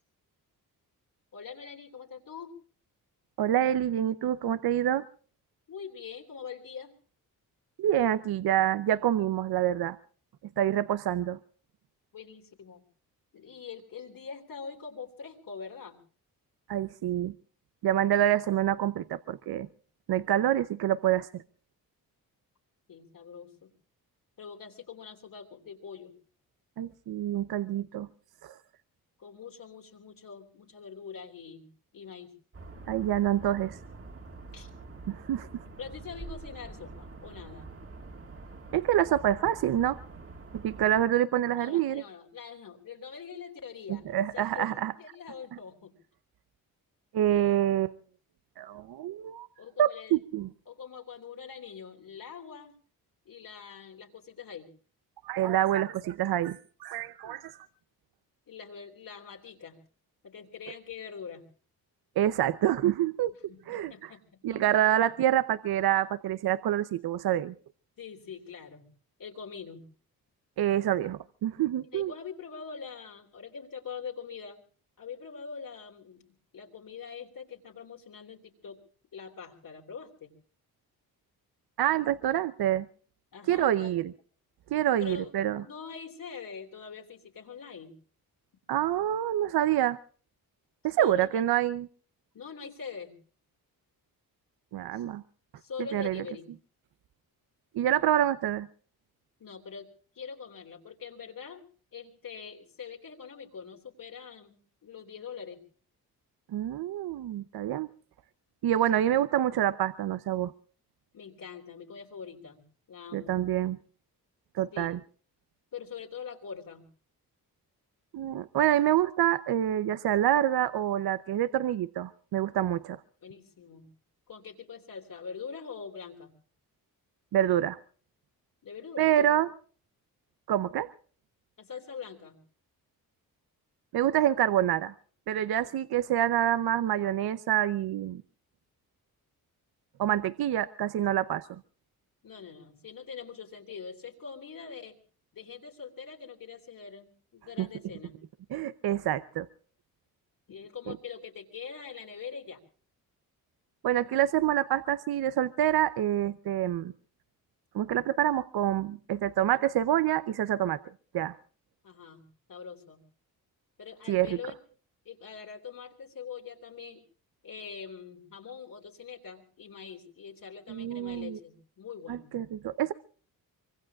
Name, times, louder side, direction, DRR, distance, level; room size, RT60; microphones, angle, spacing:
voice 1, 1.3-2.5 5.7-6.9 12.1-12.8 13.3-16.0 22.9-23.7 24.4-26.2 29.2-31.7 31.9-32.3 34.5-34.7 35.6-37.7 41.5-44.1 44.3-45.9 49.6-50.2 50.7-52.8 53.3-54.7 58.5-59.8 60.2-61.4 63.5-64.8 68.0-68.9 69.2-69.9 71.9-74.6 75.0-76.3 76.5-78.8 79.1-80.3 83.3-83.9 85.0-88.0 91.0-91.4 92.3-93.2 94.9-95.0 95.6-96.5 99.4-99.9 100.2-101.7 101.9-105.7 108.9-109.0 111.1-112.6 112.9-113.4 114.7-115.0 115.7-116.9 123.2-123.9 124.3-126.3 128.6-129.4 131.6-132.4 142.2-145.0 145.3-148.2 150.5-152.6 161.8-162.2 162.5-163.0 163.8-164.5 165.1-167.0 167.4-172.3, left 6 dB, 60° left, 2 dB, 3.5 m, -43 dB
voice 2, 3.4-5.0 7.8-10.0 10.6-11.4 16.7-17.3 17.8-19.7 20.1-21.4 26.8-28.1 28.4-28.6 32.9-33.8 35.1-35.6 38.7-40.0 40.5-42.0 43.9-44.9 47.1-47.9 48.6-49.5 49.8-50.5 55.2-57.6 62.2-63.3 63.7-64.1 64.4-67.5 70.6-72.1 81.8-82.9 83.5-84.1 84.7-85.6 88.7-90.0 90.8-91.9 94.7-95.2 95.9-96.2 97.7-98.7 106.5-107.9 108.6-110.5 113.1-113.8 114.5-115.0 118.1-123.0 127.3-127.8 129.0-129.5 130.5-130.9 133.9-134.9 135.3-138.2 140.0-141.6 147.6-147.7 148.5-149.5 150.9-151.0 153.8-156.9 157.7-160.8 161.1-161.3 164.1-164.4 170.7-171.4 172.1-172.9, right 12 dB, 80° right, 14 dB, 0.7 m, -27 dB
sound 1, 32.5-41.0, right 3 dB, 35° right, 2.0 m, -46 dB
25.0 x 23.5 x 2.4 m, 0.43 s
cardioid pair, 100°, 37 cm